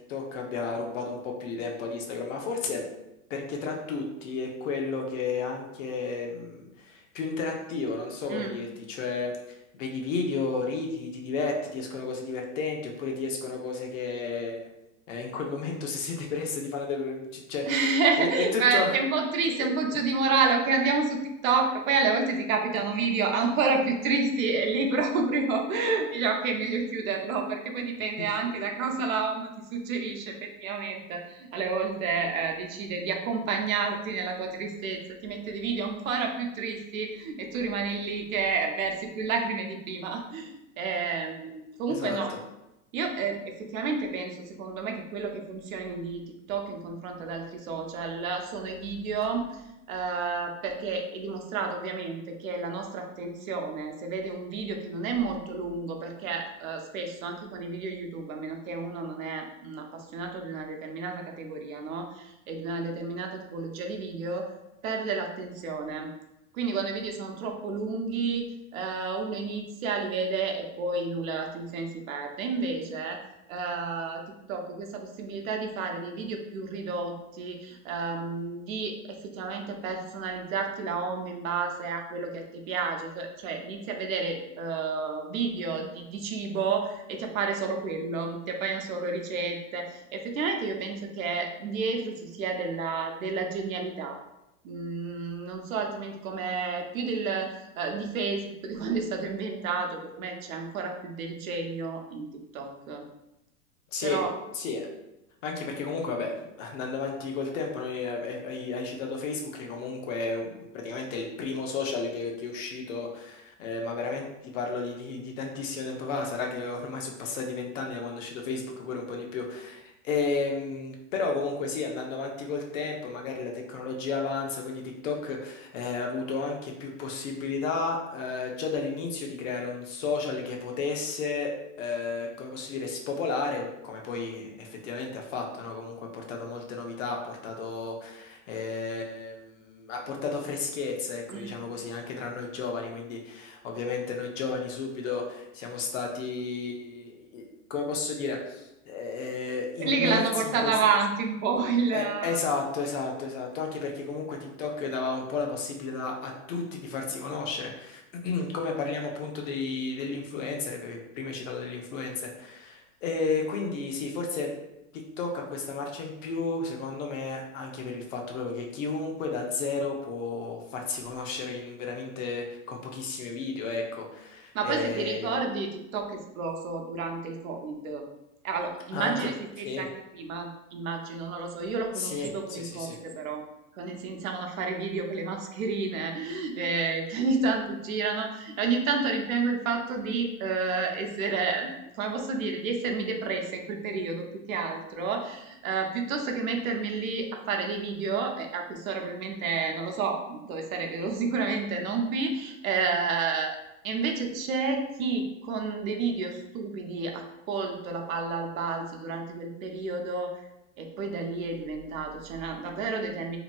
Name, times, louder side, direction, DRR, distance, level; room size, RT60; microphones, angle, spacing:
voice 1, 0.1-2.9 3.3-9.3 9.7-14.7 15.1-17.8 18.2-18.3 18.5-18.9 19.6-19.7 28.2-28.3 41.9-42.4 103.9-104.3 104.5-104.9 105.4-147.4 147.7-150.7 151.9-164.5 164.9-175.4 178.9-179.3 179.6-179.9 182.0-183.0, left 4 dB, 70° left, 1 dB, 0.8 m, -33 dB
voice 2, 17.7-42.3 42.9-46.2 46.5-49.6 49.9-64.5 64.8-66.1 66.5-73.2 73.5-94.2 94.6-103.0 104.0-104.3 141.3-141.6 149.8-152.4 174.5-178.0 178.4-179.9 180.1-183.4 183.8-203.6 203.8-210.4 210.8-213.4, right 4 dB, 85° right, 3 dB, 0.7 m, -30 dB
2.8 x 2.6 x 2.2 m, 0.89 s
supercardioid pair, 135°, 40 cm